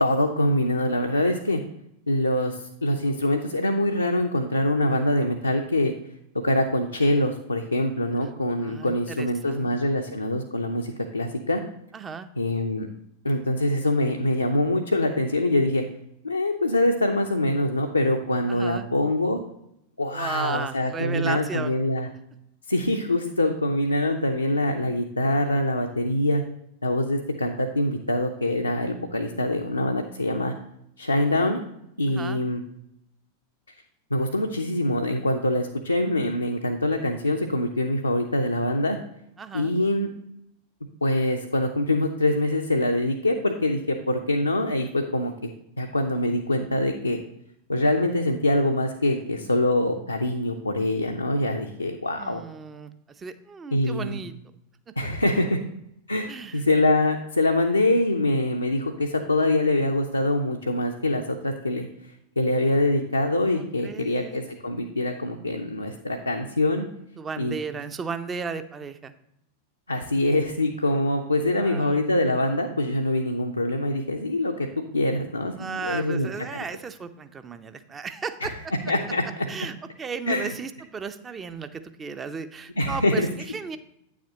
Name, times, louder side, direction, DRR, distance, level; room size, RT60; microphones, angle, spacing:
voice 1, 0.0-1.6 2.1-5.9 6.4-11.6 12.4-12.9 13.2-15.8 16.2-19.4 20.0-22.1 22.7-26.4 26.8-30.5 31.0-31.6 32.0-32.6 34.1-39.0 39.5-40.1 41.0-45.5 45.8-47.2 47.7-52.4 53.7-54.2 55.0-55.6 56.1-61.9 62.4-66.8 67.4-67.6 69.9-74.7 74.9-76.3 78.4-78.5 78.9-79.2 80.3-80.5 82.8-83.3, left 1 dB, 80° left, 2 dB, 0.6 m, -24 dB
voice 2, 8.6-10.0 11.9-12.3 18.5-18.9 20.1-21.8 32.1-32.4 39.4-39.7 52.2-54.3 54.9-55.0 56.3-56.6 63.5-64.4 67.2-69.1 71.5-72.0 75.6-78.7 79.5-83.8, right 5 dB, 20° right, 10 dB, 0.6 m, -35 dB
9.0 x 7.3 x 2.9 m, 0.78 s
figure-of-eight pair, 90°, 0 cm